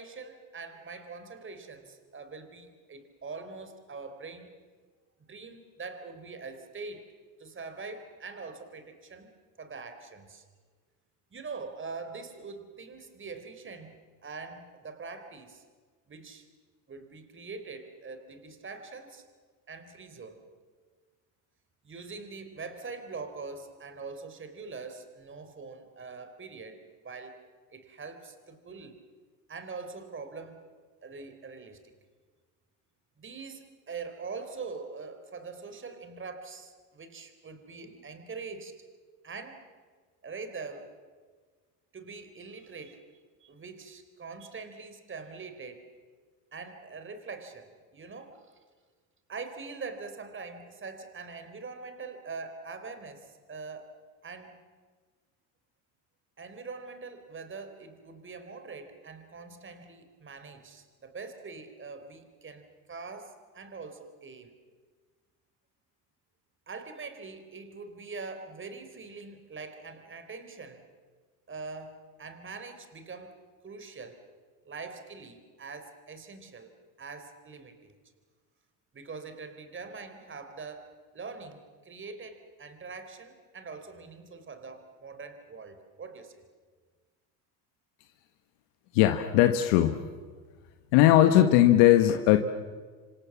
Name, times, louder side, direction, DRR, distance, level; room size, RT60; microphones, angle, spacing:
voice 1, 0.0-4.6 5.3-7.1 7.4-9.3 9.6-10.4 11.3-15.6 16.1-16.5 16.9-19.2 19.7-20.4 21.8-27.4 27.7-29.0 29.5-30.6 31.0-31.9 33.2-38.7 39.2-39.7 40.2-40.9 41.9-43.1 43.4-45.9 46.5-48.6 49.3-53.9 54.2-54.6 56.4-64.5 66.7-70.9 71.5-73.4 73.6-74.2 74.6-77.9 78.9-86.4, right 4 dB, 25° right, 9 dB, 3.9 m, -43 dB
voice 2, 88.9-90.0 90.9-92.4, left 13 dB, 75° left, 7 dB, 1.6 m, -19 dB
27.0 x 25.5 x 7.4 m, 1.5 s
supercardioid pair, 100°, 44 cm